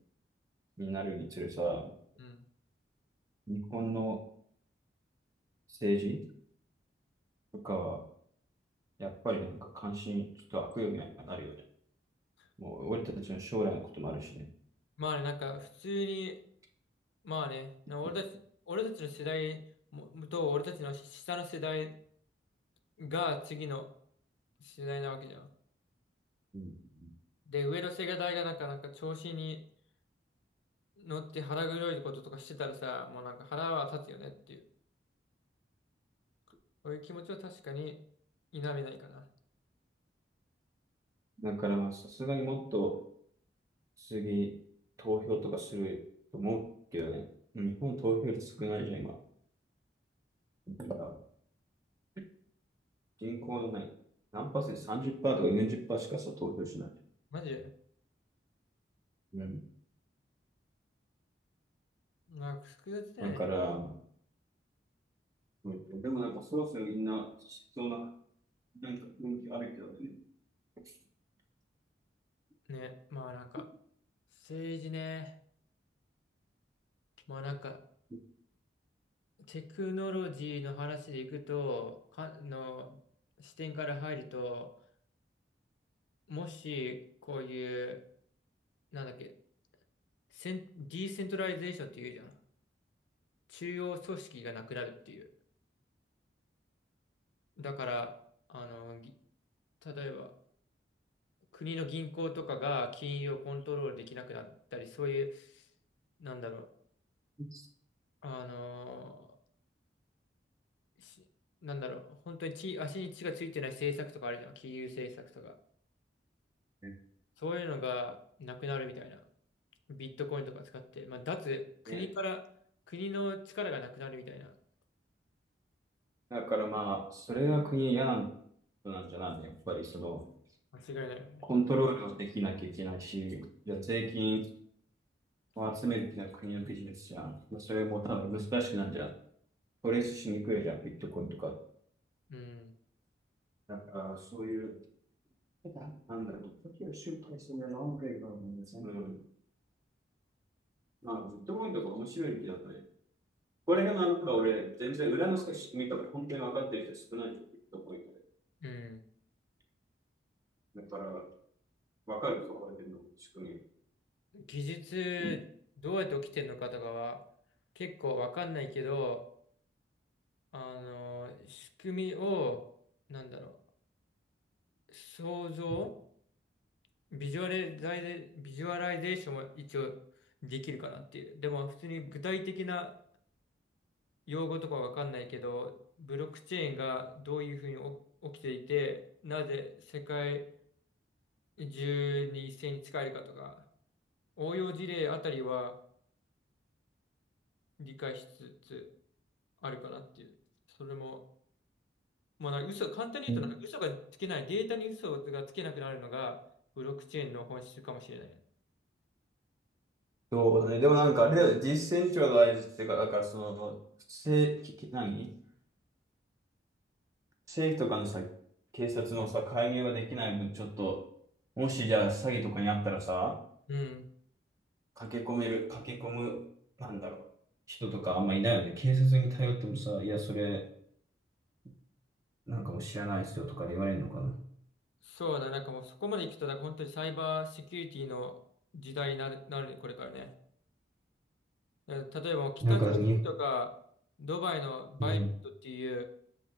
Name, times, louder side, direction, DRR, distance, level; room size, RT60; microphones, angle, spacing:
voice 1, 0.8-1.9 3.5-4.2 5.7-6.2 7.6-8.0 9.0-11.6 12.6-14.5 26.5-27.1 41.4-43.0 44.0-44.5 45.0-46.0 46.3-46.6 46.9-47.3 47.5-49.2 50.8-51.2 53.2-53.9 54.3-56.9 59.3-59.6 63.2-64.0 65.6-68.1 68.8-70.1 107.4-107.6 116.8-117.0 121.9-122.1 126.3-128.3 128.8-130.3 131.5-134.5 135.6-139.1 139.8-141.6 143.7-144.8 145.7-149.2 151.0-152.8 153.7-157.4 157.7-158.2 160.7-161.3 162.1-163.0 163.3-163.6 165.2-165.4 203.3-203.4 210.3-213.8 214.1-215.3 217.5-218.3 218.7-221.0 221.6-223.4 225.0-226.4 226.8-227.2 227.7-230.7 231.7-231.8 232.5-234.4 242.6-243.2 245.0-245.3, right 2 dB, 20° right, 2 dB, 0.4 m, -33 dB
voice 2, 15.0-16.4 17.2-18.3 18.7-19.6 19.9-21.9 23.0-23.9 24.6-25.5 27.5-29.6 31.0-34.6 36.8-37.9 38.5-39.2 57.3-57.7 62.3-63.4 72.7-73.7 74.4-75.3 77.3-77.8 79.5-83.0 83.4-84.7 86.3-88.0 88.9-89.3 90.3-92.3 93.5-95.3 97.6-98.1 98.5-99.1 99.8-100.3 101.5-105.5 106.2-106.7 108.2-109.3 111.0-111.1 111.6-115.5 117.4-119.2 119.9-122.4 122.9-124.5 130.7-131.4 142.3-142.7 158.6-159.0 164.3-165.4 165.8-167.2 167.8-169.2 170.5-172.6 173.1-173.6 174.9-175.9 177.1-179.9 180.4-182.9 184.3-188.0 188.2-190.4 191.6-193.6 194.4-195.8 197.8-198.9 199.6-200.3 200.8-201.2 202.4-206.4 206.8-208.4 223.7-224.1 235.0-238.3 238.7-240.3 241.9-242.9 243.1-243.7 244.2-245.2 245.6-246.0, left 4 dB, 85° left, 9 dB, 0.4 m, -37 dB
7.2 x 2.6 x 2.3 m, 0.63 s
head